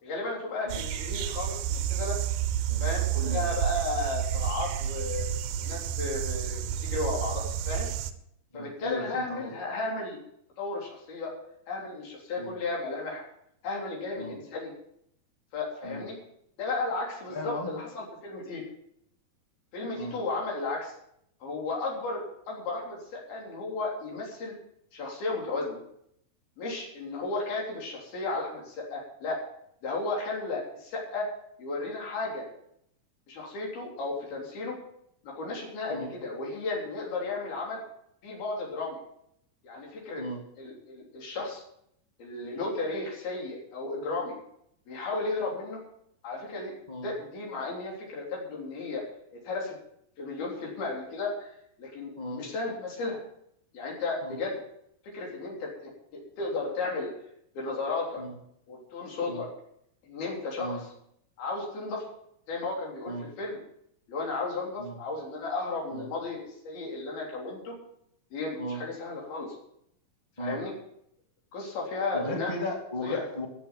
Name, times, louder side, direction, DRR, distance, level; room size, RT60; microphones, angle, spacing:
voice 1, 0.0-2.2 2.8-5.3 5.6-7.9 8.5-10.2 10.6-11.3 11.7-13.2 13.6-14.7 15.5-16.2 16.6-18.6 19.7-20.9 21.4-24.6 24.9-25.8 26.6-29.4 29.8-31.3 31.6-32.5 33.3-34.8 35.2-37.8 38.2-39.0 39.6-40.2 40.6-41.6 42.2-44.4 44.9-45.8 46.2-46.7 47.0-49.0 49.5-49.8 50.2-51.5 51.8-53.2 53.7-54.6 55.0-55.7 56.1-57.1 57.6-58.2 58.7-59.5 60.0-60.8 61.4-62.1 62.5-63.6 64.1-67.8 68.3-69.6 70.4-70.7 71.5-72.5 73.0-73.2, left 3 dB, 85° left, -2 dB, 5.4 m, -34 dB
sound 1, 0.7-8.1, right 10 dB, 80° right, 2.3 m, -30 dB
voice 2, 8.5-9.5 12.4-12.6 14.2-14.4 15.8-16.1 17.3-17.8 19.9-20.2 35.9-36.1 40.2-40.4 46.9-47.1 52.2-52.4 54.2-54.4 58.2-58.3 59.3-59.4 60.6-60.8 63.1-63.3 64.8-65.0 65.9-66.1 68.6-68.8 70.4-70.6 72.1-73.5, left 1 dB, 10° left, 1 dB, 1.8 m, -36 dB
14.5 x 7.6 x 8.1 m, 0.72 s
omnidirectional pair, 4.2 m